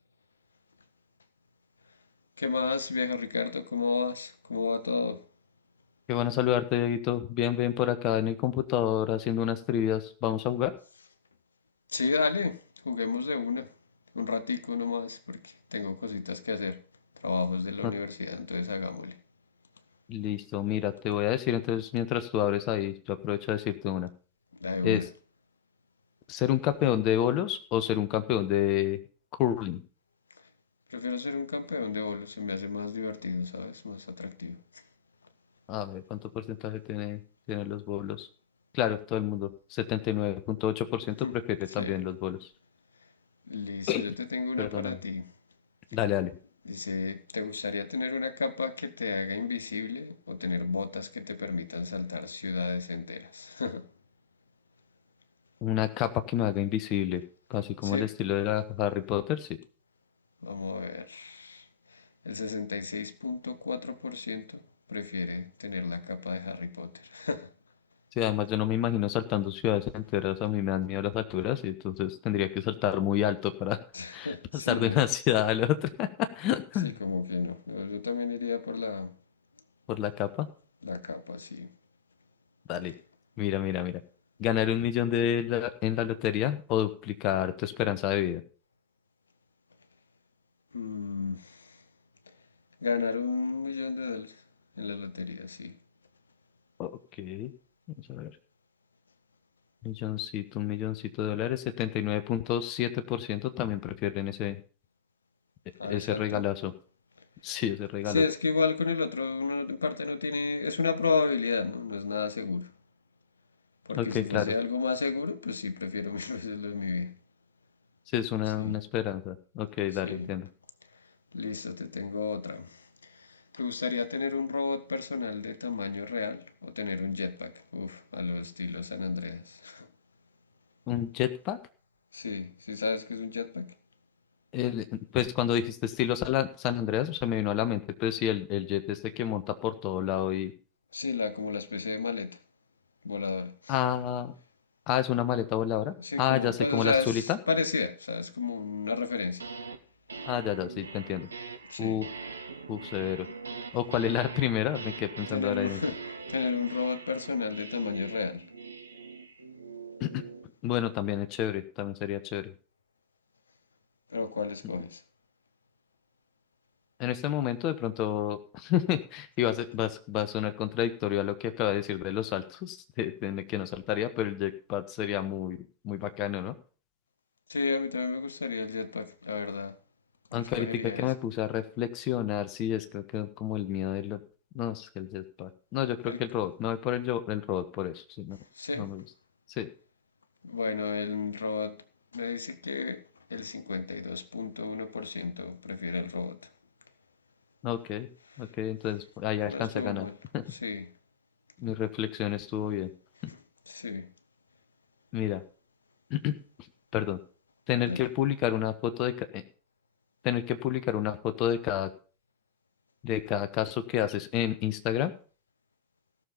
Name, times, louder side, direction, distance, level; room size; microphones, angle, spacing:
voice 1, 2.4-5.3 11.9-13.7 14.1-16.8 17.1-19.2 24.6-25.1 30.9-34.8 41.2-41.4 41.8-42.0 43.5-45.3 46.6-53.9 57.8-58.1 60.4-67.5 73.9-75.0 76.8-79.1 80.8-81.7 90.7-91.8 92.3-92.4 92.8-94.4 94.8-95.8 105.8-106.4 108.0-112.7 113.8-117.2 118.6-118.8 119.9-120.3 121.3-129.9 132.1-133.7 140.9-142.4 143.0-143.7 146.0-149.4 151.7-152.0 155.3-156.0 156.3-158.5 164.1-165.0 177.5-179.8 180.3-181.1 186.0-186.2 188.5-188.9 190.4-191.8 192.1-193.0 193.3-196.5 198.3-198.5 199.5-200.2 200.5-200.9 203.3-203.4 203.7-204.1 207.9-208.0, left 4 dB, 75° left, 0.8 m, -32 dB
voice 2, 6.1-10.7 17.8-17.9 20.1-24.1 24.8-25.0 26.3-29.0 29.4-29.8 35.7-37.2 37.5-38.3 38.7-42.5 43.9-44.0 44.6-45.0 45.9-46.3 55.6-57.2 57.5-59.5 68.2-73.8 74.1-76.9 79.9-80.5 82.7-82.9 83.4-84.0 84.4-88.4 96.8-96.9 97.2-97.5 98.1-98.3 99.8-104.6 105.9-106.7 107.4-108.2 113.9-114.5 118.1-120.5 130.9-131.6 134.5-140.5 143.7-144.3 144.9-147.4 150.3-151.3 151.8-152.0 152.7-153.3 153.7-155.8 160.0-160.2 160.6-162.5 167.0-175.6 175.8-176.5 180.3-180.7 181.0-184.2 184.5-188.4 188.8-189.0 189.6-189.7 197.6-198.1 198.4-200.1 200.3-200.4 201.6-202.9 205.1-205.4 206.1-206.4 206.9-207.2 207.7-209.4 210.2-211.9 213.0-215.1, left 11 dB, 40° left, 1.2 m, -29 dB
sound 1, 149.1-149.8 150.1-160.5, right 4 dB, 75° right, 1.1 m, -42 dB
16.5 x 6.9 x 5.5 m
figure-of-eight pair, 90°, 0 cm